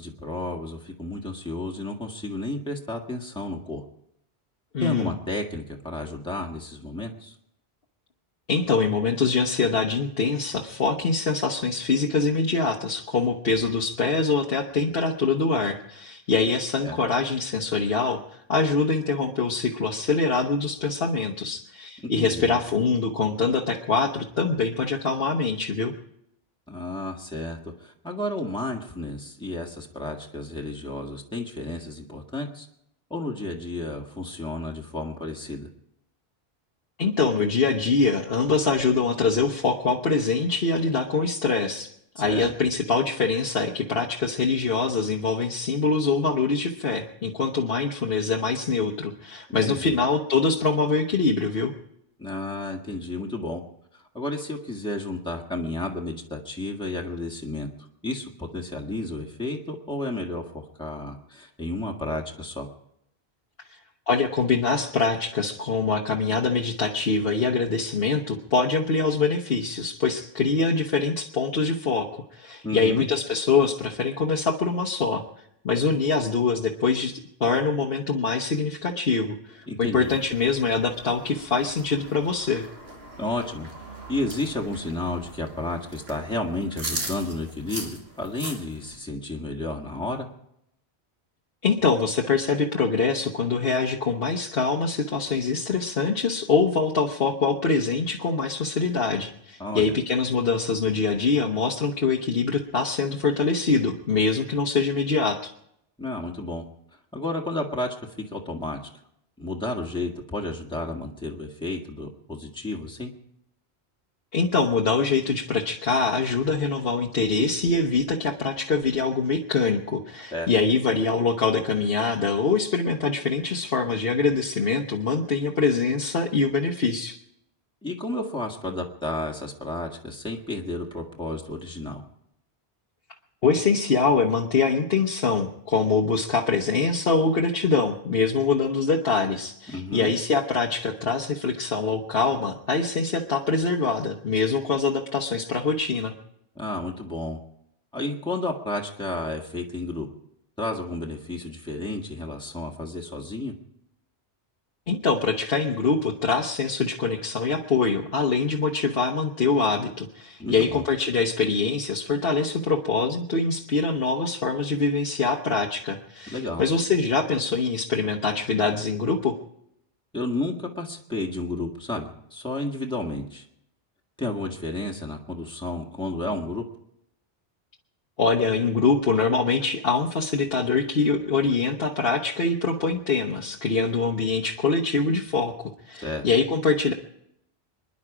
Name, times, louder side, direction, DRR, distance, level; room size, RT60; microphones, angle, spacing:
voice 1, 0.0-3.8 4.8-7.4 16.8-17.0 22.2-22.6 26.7-32.7 33.1-35.7 42.2-42.5 49.5-50.0 52.2-53.6 53.9-57.7 58.0-62.7 72.6-73.1 79.7-80.1 83.2-83.7 84.1-90.3 99.6-99.9 106.0-106.6 107.1-108.8 109.4-113.1 120.3-120.5 127.8-132.0 139.7-140.1 146.6-147.4 147.9-150.1 150.6-153.5 160.4-160.9 166.3-166.6 170.1-173.5 174.2-176.6 185.9-186.3, left 2 dB, 5° left, 1 dB, 1.8 m, -32 dB
voice 2, 4.7-5.2 8.5-25.9 37.0-41.9 42.2-51.7 63.7-63.8 64.1-75.2 75.6-82.7 91.6-105.5 114.3-127.2 133.4-146.1 154.9-169.4 178.2-186.9, left 4 dB, 65° left, 1 dB, 1.3 m, -24 dB
sound 1, 80.0-89.0, right 2 dB, 75° right, 2.8 m, -39 dB
25.5 x 11.0 x 5.0 m, 0.77 s
omnidirectional pair, 1.1 m